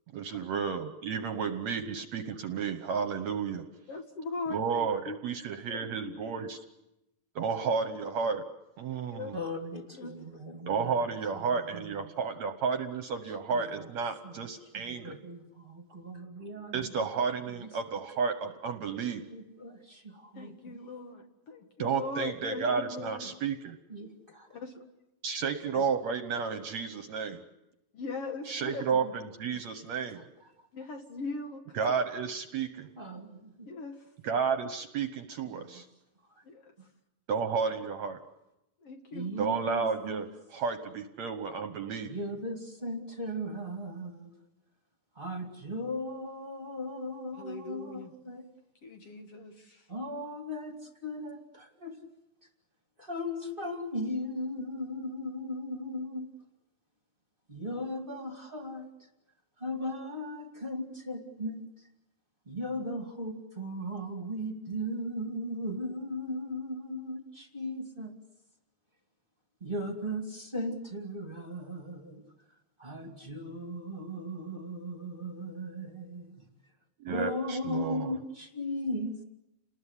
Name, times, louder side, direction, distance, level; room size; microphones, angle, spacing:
voice 1, 0.1-3.6 4.5-6.6 7.4-8.4 8.8-9.4 10.7-15.2 16.7-19.2 21.8-23.8 25.2-27.4 28.5-30.2 31.7-32.9 34.2-35.9 37.3-38.2 39.4-42.1 77.0-78.1, right 5 dB, 65° right, 2.0 m, -32 dB
voice 2, 3.9-6.2 9.1-9.3 10.0-10.2 10.5-10.6 20.3-23.3 24.5-24.7 27.9-28.9 30.7-31.8 33.7-34.0 36.4-36.7 38.8-39.3 47.4-48.1 48.8-49.8, left 3 dB, 50° left, 2.5 m, -40 dB
voice 3, 9.3-12.0 13.5-13.7 14.2-14.4 14.7-17.1 19.3-20.8 23.9-24.6 28.9-29.0 33.0-33.7 35.5-35.8 39.1-40.2 42.1-44.3 45.2-48.4 49.9-50.7 51.0-51.9 53.0-56.3 57.5-58.9 59.6-61.6 62.5-68.1 69.6-72.2 72.8-76.4 77.1-79.2, equal, 20° right, 2.0 m, -37 dB
29.5 x 20.0 x 9.9 m
omnidirectional pair, 4.0 m